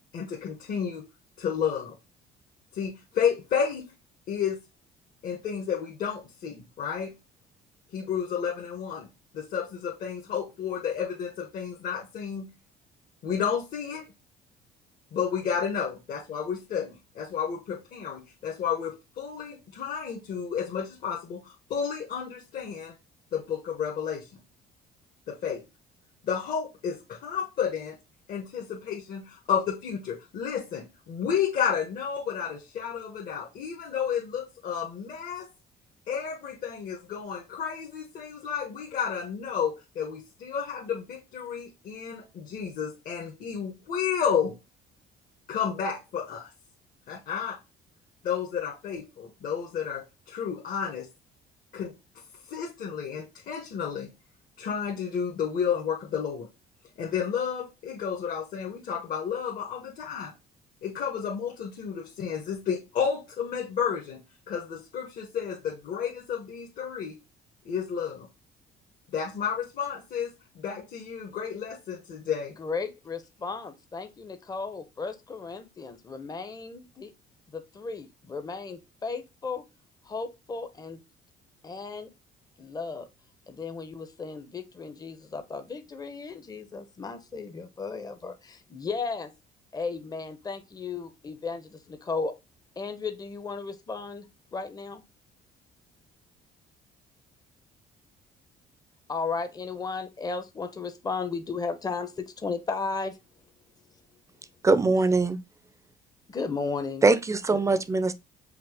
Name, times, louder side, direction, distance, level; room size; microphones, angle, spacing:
voice 1, 0.1-1.0 1.4-2.0 2.7-3.9 4.3-4.6 5.2-7.1 7.9-9.1 9.3-12.5 13.2-14.0 15.1-22.9 23.3-24.3 25.3-25.6 26.2-28.0 28.3-35.5 36.1-44.6 45.5-46.5 47.1-47.6 48.2-51.1 51.7-51.9 52.5-54.1 54.6-56.5 57.0-60.3 60.8-64.2 64.5-67.2 67.6-68.3 69.1-70.3 70.5-72.6, left 7 dB, 55° left, 1.4 m, -31 dB
voice 2, 72.6-77.1 77.5-79.6 80.0-81.0 81.6-82.1 82.6-83.1 83.5-89.3 89.7-92.3 92.8-94.3 94.5-95.0 99.1-103.2 106.3-107.0 107.5-107.8, left 4 dB, 20° left, 0.8 m, -35 dB
voice 3, 104.6-105.4 107.0-108.1, right 3 dB, 15° right, 0.6 m, -22 dB
5.8 x 2.4 x 3.4 m
cardioid pair, 110°, 17 cm